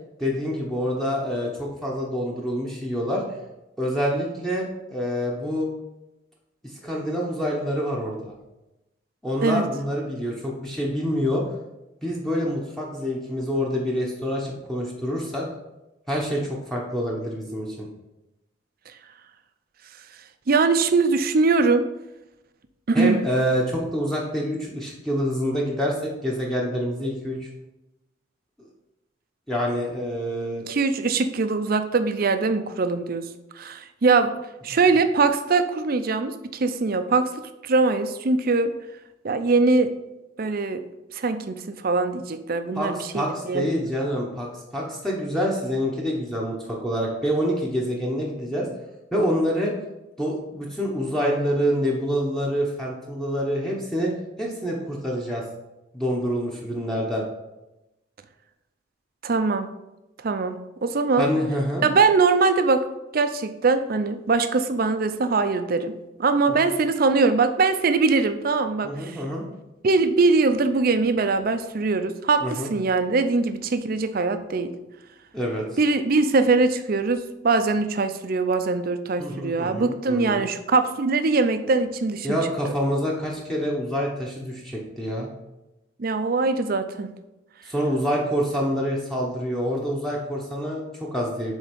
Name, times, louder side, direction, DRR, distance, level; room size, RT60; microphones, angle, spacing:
voice 1, 0.2-3.2 3.8-5.7 6.8-8.3 9.2-11.4 12.0-15.4 16.1-17.9 22.9-27.5 29.5-30.7 42.7-48.7 49.1-49.7 50.2-54.1 54.4-55.4 55.9-57.3 61.2-61.9 66.6-66.7 68.8-69.4 72.4-72.7 75.3-75.7 79.2-80.5 82.2-85.3 87.7-91.5, equal, ahead, -3 dB, 0.9 m, -26 dB
voice 2, 20.5-21.9 22.9-23.2 30.7-33.3 33.6-34.4 34.6-37.3 37.6-38.7 39.2-39.9 40.4-40.8 41.1-43.7 59.2-59.7 60.2-60.6 60.8-61.3 61.8-62.8 63.1-65.9 66.2-69.2 69.8-74.7 75.8-82.4 86.0-87.1, right 4 dB, 45° right, 9 dB, 0.5 m, -22 dB
7.5 x 3.5 x 5.2 m, 0.98 s
head